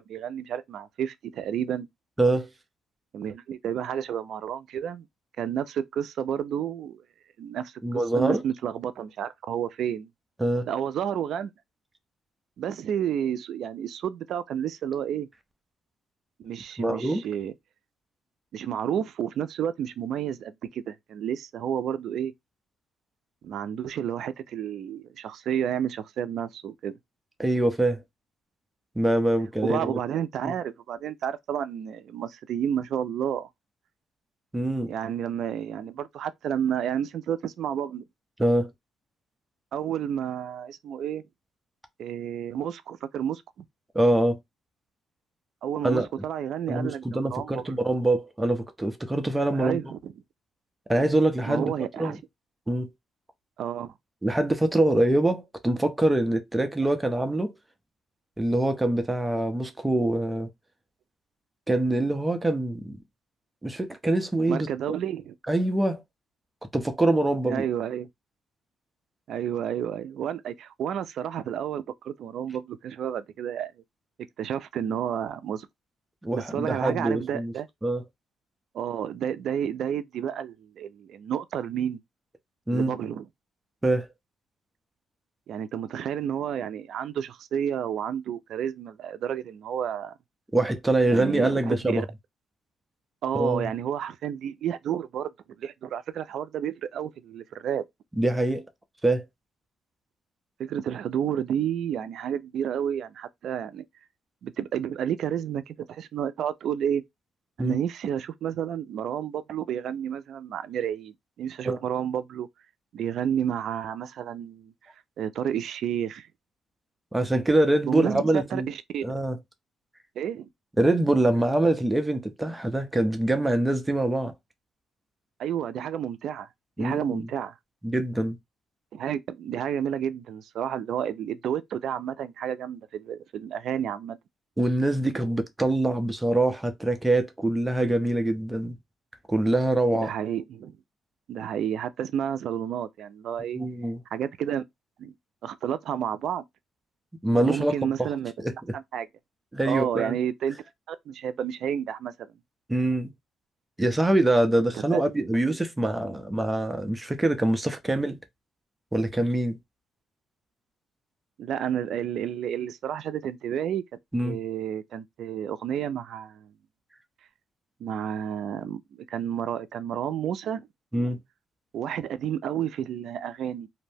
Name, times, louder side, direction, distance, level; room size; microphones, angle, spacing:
voice 1, 0.0-1.9 3.1-5.1 5.4-7.0 7.4-10.1 10.7-11.5 12.6-15.3 16.4-17.5 18.5-22.3 23.4-27.0 29.6-33.5 34.9-38.0 39.7-41.2 42.0-43.4 45.6-47.8 49.5-50.1 51.5-52.2 53.6-54.0 64.5-65.3 67.5-68.1 69.3-73.7 74.4-75.7 76.3-77.7 78.7-82.0 82.7-83.2 85.5-90.1 91.1-92.0 93.2-95.3 95.6-97.8 100.6-103.8 104.4-107.0 107.6-112.5 112.9-114.7 115.2-116.3 117.8-119.0 120.2-120.5 125.4-126.5 126.8-127.6 128.9-134.2 139.9-140.8 141.3-143.6 144.1-144.6 145.0-145.1 145.4-146.4 147.3-148.3 148.7-149.1 149.6-150.6 150.9-152.3 154.6-155.0 161.4-163.8 164.2-166.5 167.8-170.7 171.7-173.7, right 9 dB, 70° right, 0.3 m, -31 dB
voice 2, 2.2-2.5 7.8-8.4 10.4-10.7 16.8-17.2 27.4-28.0 29.0-30.0 30.4-30.5 34.5-34.9 38.4-38.7 43.9-44.4 45.8-46.1 46.7-49.8 50.9-51.7 52.0-52.2 52.7-52.9 54.2-57.5 58.4-60.5 61.7-63.0 63.6-64.7 65.5-66.0 66.7-67.6 76.2-77.5 77.8-78.0 82.7-83.0 83.8-84.1 90.5-92.0 93.3-93.7 98.2-98.6 99.0-99.3 107.6-107.8 111.6-111.8 117.1-118.7 119.0-119.4 120.8-124.3 126.8-127.3 127.8-128.4 134.6-138.8 139.3-140.1 143.5-144.0 147.2-147.7 148.0-148.1 148.4-148.7 149.5-150.2 152.7-153.1 153.8-158.2 158.9-159.6 164.1-164.4 170.9-171.2, right 1 dB, 15° right, 0.5 m, -24 dB
2.6 x 2.0 x 3.3 m
cardioid pair, 90°, 0 cm